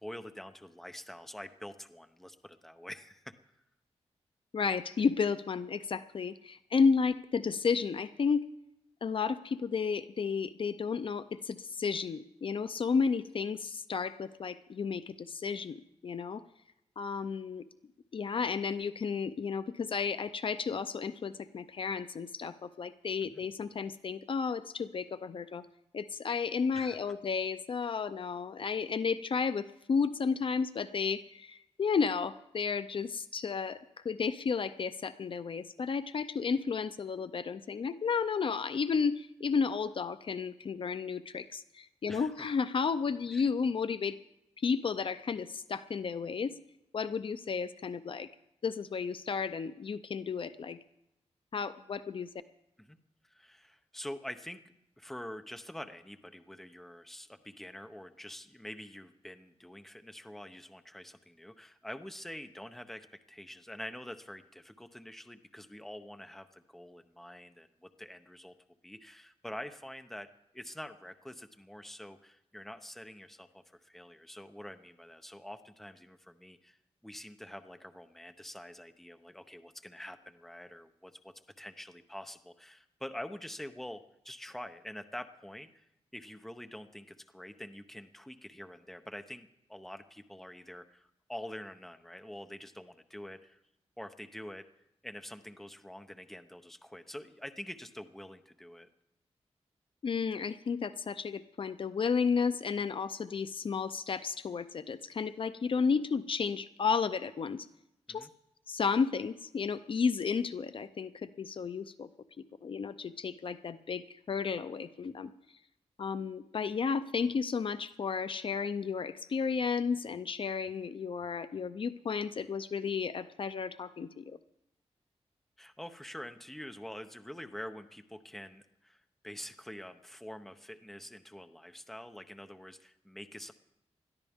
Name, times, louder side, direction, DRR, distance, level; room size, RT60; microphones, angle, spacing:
voice 1, 0.0-3.3 23.3-23.4 26.7-27.0 42.1-42.5 43.3-43.5 52.8-53.0 53.2-68.5 68.8-85.9 86.1-93.6 94.0-94.7 95.0-98.9 108.1-108.3 125.6-133.5, left 1 dB, 5° left, 7 dB, 0.7 m, -46 dB
voice 2, 4.5-8.4 9.0-15.8 16.0-16.4 17.0-17.6 18.1-25.6 25.9-33.8 34.0-44.2 44.6-46.5 46.9-48.3 48.6-50.8 51.5-52.3 100.0-107.7 108.1-108.3 108.7-112.1 112.6-115.3 116.0-124.4, left 5 dB, 50° left, 12 dB, 0.5 m, -32 dB
21.0 x 13.5 x 3.6 m, 0.84 s
wide cardioid pair, 180°, 11 cm